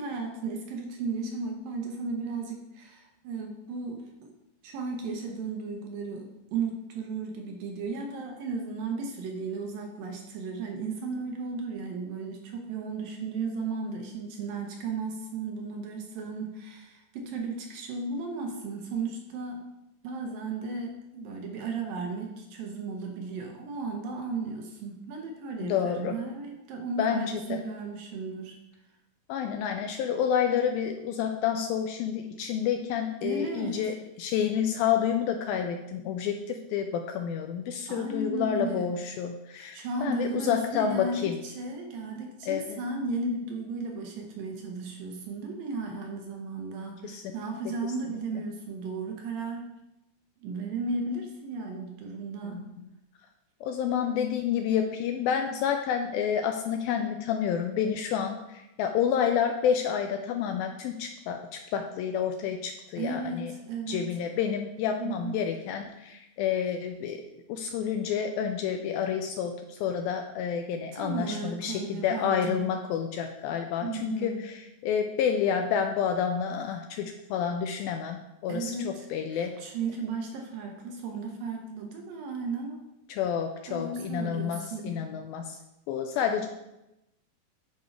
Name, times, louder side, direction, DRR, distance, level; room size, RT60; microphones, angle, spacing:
voice 1, 0.0-4.3 4.6-19.7 20.0-28.6 33.2-33.9 37.9-38.9 39.5-49.7 50.4-52.7 63.0-64.1 65.0-65.4 70.9-72.7 73.8-74.4 78.5-82.8 83.7-85.0, right 3 dB, 75° right, 2 dB, 2.4 m, -35 dB
voice 2, 25.6-26.2 27.0-27.2 27.5-27.6 29.3-41.4 42.5-42.8 47.0-47.3 52.4-52.6 53.6-63.5 63.9-67.2 67.5-74.5 74.8-79.5 83.1-85.6 85.9-86.5, left 8 dB, 80° left, 5 dB, 2.1 m, -29 dB
10.5 x 5.2 x 4.6 m, 0.92 s
omnidirectional pair, 4.6 m